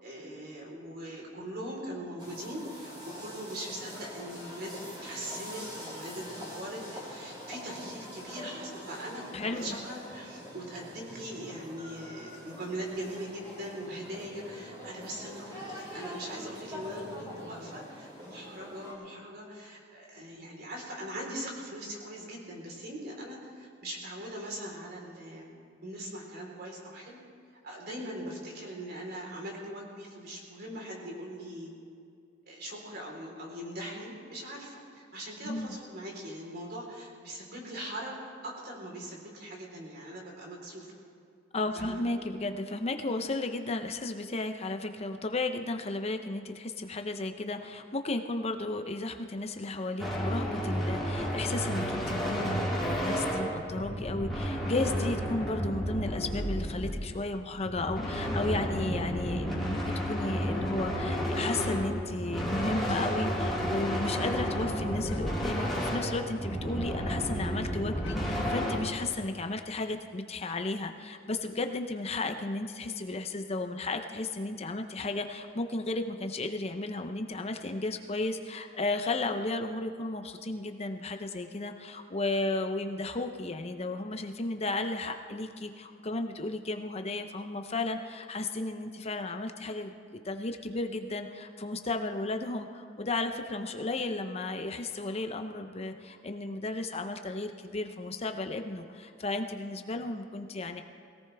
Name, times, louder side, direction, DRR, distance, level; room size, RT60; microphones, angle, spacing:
voice 1, 0.0-25.5 25.8-27.2 27.6-31.7 32.5-41.0 41.7-42.0, right 1 dB, 55° right, -2 dB, 4.0 m, -41 dB
sound 1, 2.2-18.9, equal, 25° right, 4.8 m, -44 dB
voice 2, 9.3-9.8 35.4-35.7 41.5-89.9 90.2-100.8, left 2 dB, 35° left, 6 dB, 0.7 m, -34 dB
sound 2, 50.0-57.2 57.6-68.8, equal, ahead, 2.9 m, -31 dB
sound 3, 62.9-63.5 65.1-65.6 66.8-67.2 68.0-68.4 69.5-69.6, left 2 dB, 80° left, 3.8 m, -47 dB
22.0 x 17.5 x 3.5 m, 2.4 s
head